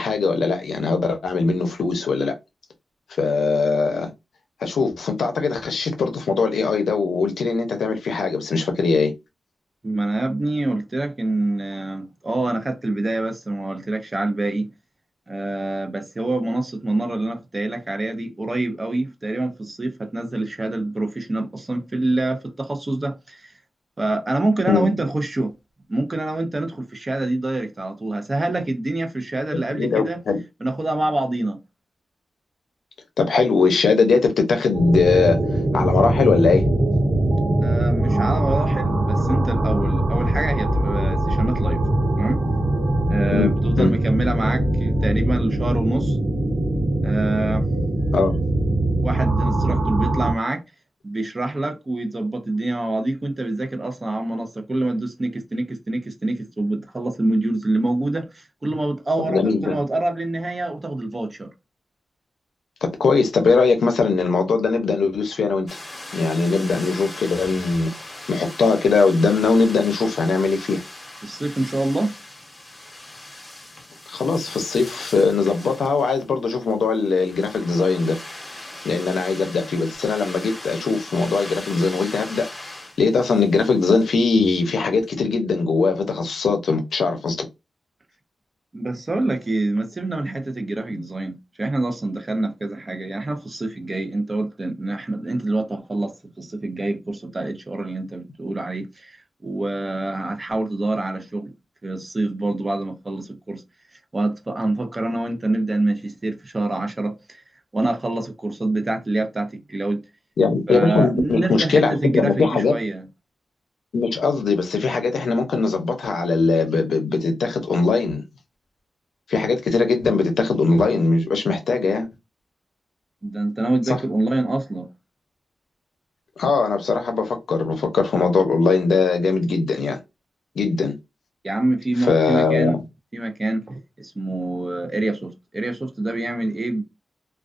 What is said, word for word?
حاجه ولا لا، يعني اقدر اعمل منه فلوس ولا لا. ف هشوف. انت اعتقد خشيت برضه في موضوع الاي اي ده، وقلت لي ان انت هتعمل فيه حاجه بس مش فاكر هي ايه. ما انا يا ابني قلت لك ان اه انا خدت البدايه بس ما قلتلكش على الباقي. آه بس هو منصه مناره اللي انا كنت قايل لك عليها دي قريب قوي، في تقريبا في الصيف هتنزل الشهاده البروفيشنال اصلا في ال- في التخصص ده. فانا ممكن انا مم. وانت نخشه، ممكن انا وانت ندخل في الشهاده دي دايركت على طول، هسهل لك الدنيا في الشهاده اللي قبل حلو كده حلو. بناخدها مع بعضينا. طب حلو، الشهاده ديت بتتاخد آه، على مراحل ولا ايه؟ آه مش على مراحل، بس انت الاول اول حاجه هي بتبقى سيشنات لايف، تمام. آه مم. بتفضل مم. مكمله معاك تقريبا لشهر ونص. آه اه. واحد انستراكتور بيطلع معاك بيشرح لك ويظبط الدنيا مع بعضيك، وانت بتذاكر اصلا على المنصه. كل ما تدوس نيكست نيكست نيكست نيكست وبتخلص الموديولز اللي موجوده، كل ما طب بتقرب جميل كل ما ده. بتقرب للنهايه وتاخد الفاوتشر. طب كويس. طب ايه رايك مثلا ان الموضوع ده نبدا ندوس فيه انا وانت؟ يعني نبدا نشوف كده، ن- نحطها كده قدامنا ونبدا نشوف هنعمل ايه فيها. في الصيف ان شاء الله. خلاص في الصيف آه، نظبطها. وعايز برضه اشوف موضوع ال- الجرافيك ديزاين ده، لان انا عايز ابدا فيه. بس انا لما جيت اشوف موضوع الجرافيك ديزاين وقلت هبدا، لقيت اصلا ان الجرافيك ديزاين فيه في حاجات كتير جدا جواه، في تخصصات ما كنتش اعرف اصلا. بس اقول لك ايه، ما تسيبنا من حته الجرافيك ديزاين، عشان احنا اصلا دخلنا في كذا حاجه. يعني احنا في الصيف الجاي، انت قلت ان احنا انت دلوقتي هتخلص في الصيف الجاي الكورس بتاع الاتش ار اللي انت بتقول عليه، وهتحاول تدور على شغل في الصيف برضو بعد ما تخلص الكورس. وهنفكر انا وانت نبدا الماجستير في شهر عشرة، وانا هخلص الكورسات بتاعتي اللي هي بتاعت الكلاود. يعني يا باشا مش فنركن مشكله على حته فكره، ما الجرافيك في دي حاجات. شويه. مش قصدي، بس في حاجات احنا ممكن نظبطها على ال... ب... ب... بتتاخد اونلاين. في حاجات كتيره جدا بتتاخد اونلاين، مش مش محتاجه يعني. ده انت ناوي تذاكر صح. اونلاين اصلا؟ اه انا بصراحه بفكر بفكر في موضوع الاونلاين ده جامد جدا يعني، جدا. يا عم في ف م- في مكان في مكان اسمه اريا سوفت. اريا سوفت ده بيعمل ايه؟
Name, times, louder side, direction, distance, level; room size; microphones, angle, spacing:
voice 1, 0.0-2.3 3.2-4.1 4.6-9.1 24.7-24.9 29.7-30.4 33.2-35.4 35.7-36.6 43.3-43.5 43.8-43.9 48.1-48.3 59.3-59.8 62.8-65.7 66.1-67.9 68.3-70.8 74.1-78.2 78.8-82.5 83.0-87.5 90.9-91.0 110.4-112.7 113.9-118.2 119.3-122.1 126.4-130.0 130.6-131.0 132.1-132.8, left 4 dB, 85° left, 0.5 m, -20 dB
voice 2, 9.8-14.7 15.3-23.5 24.0-25.5 25.9-30.2 30.6-31.6 37.6-41.8 42.2-42.4 43.1-46.2 47.0-47.7 49.0-50.6 51.0-61.5 71.2-72.1 88.7-101.5 101.8-103.6 104.1-107.4 107.7-110.0 110.7-113.1 123.2-124.9 131.4-132.8 133.1-136.8, right 2 dB, 35° right, 0.6 m, -26 dB
sound 1, 34.7-50.3, right 1 dB, 70° right, 1.0 m, -21 dB
sound 2, 65.7-84.6, left 1 dB, 25° left, 1.0 m, -39 dB
2.3 x 2.2 x 2.5 m
cardioid pair, 50°, 0 cm